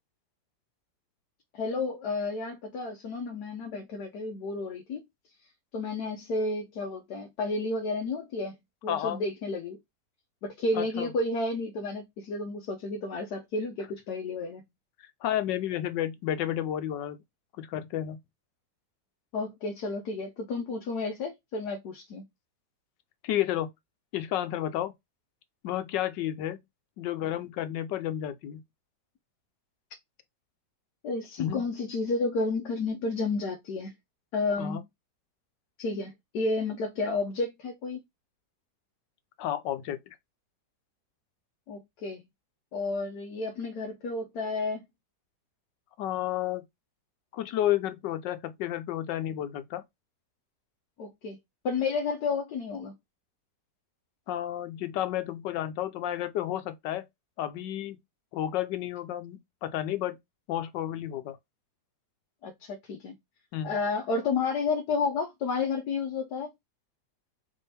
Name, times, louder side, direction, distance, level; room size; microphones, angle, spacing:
voice 1, 1.5-5.0 5.7-8.5 8.8-9.8 10.4-14.6 19.3-22.2 31.0-33.9 34.3-34.8 35.8-38.0 41.7-42.2 42.7-44.8 51.0-51.4 51.6-52.9 62.4-63.1 63.6-66.5, left 3 dB, 70° left, 1.3 m, -31 dB
voice 2, 8.9-9.2 10.7-11.1 15.0-17.2 17.6-18.2 23.2-23.7 24.1-25.0 25.6-26.6 27.0-28.6 31.4-31.6 34.6-34.8 39.4-40.2 46.0-46.6 47.3-49.8 54.3-57.1 57.4-58.0 58.3-60.2 60.5-61.4 63.5-63.7, left 12 dB, 90° left, 1.4 m, -31 dB
3.7 x 3.4 x 4.1 m
omnidirectional pair, 1.9 m